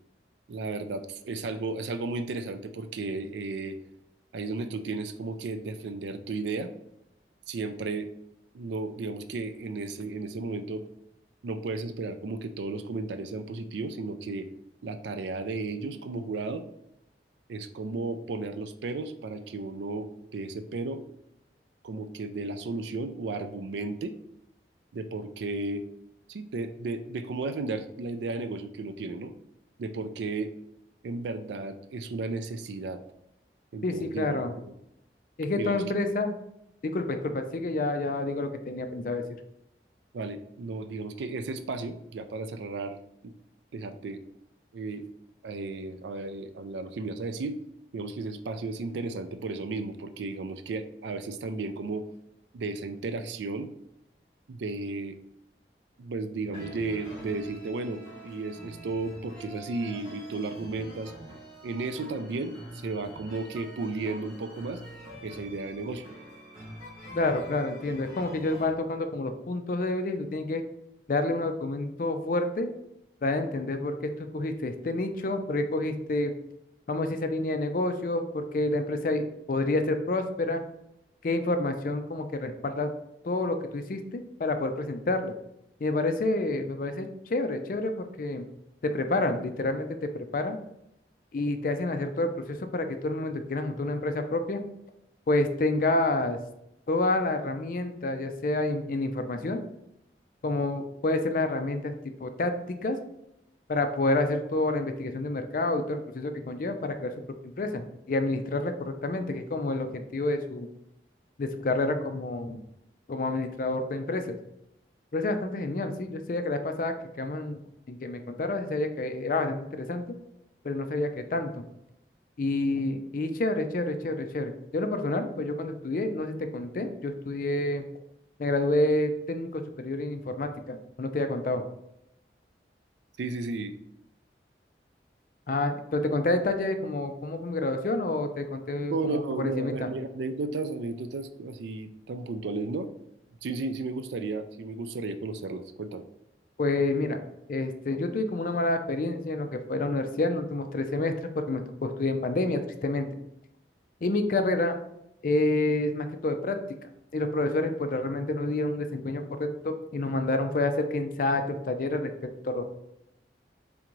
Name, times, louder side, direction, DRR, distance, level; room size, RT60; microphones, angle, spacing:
voice 1, 0.5-3.8 4.3-6.7 7.5-8.1 8.5-10.8 11.4-14.5 14.8-16.6 17.5-21.0 21.8-24.1 24.9-25.8 26.3-29.3 29.8-30.5 31.0-33.0 33.7-34.7 35.6-35.8 40.1-43.3 43.7-44.2 44.7-45.1 45.4-47.6 47.9-52.1 52.5-53.7 54.5-55.2 56.0-61.1 61.6-64.8 65.2-66.0 133.2-133.7 138.9-142.9 143.4-146.0, right 3 dB, 90° right, 10 dB, 0.4 m, -34 dB
voice 2, 33.8-34.5 35.4-36.3 36.8-39.2 67.2-70.6 71.1-72.7 73.2-76.3 76.9-80.6 81.2-82.9 83.2-85.3 85.8-88.4 88.8-90.6 91.3-94.6 95.3-96.4 96.9-99.6 100.4-101.9 102.2-103.0 103.7-107.1 107.4-110.7 111.4-112.6 113.1-114.4 115.1-117.6 117.9-120.0 120.6-121.6 122.4-127.9 128.4-131.6 135.5-139.9 146.6-147.2 147.5-153.1 154.0-154.7 155.2-156.6 157.1-162.1 162.4-162.6, left 2 dB, 50° left, 7 dB, 0.4 m, -28 dB
sound 1, 56.5-68.7, right 1 dB, 30° right, 1.6 m, -46 dB
3.8 x 3.4 x 3.1 m, 0.81 s
head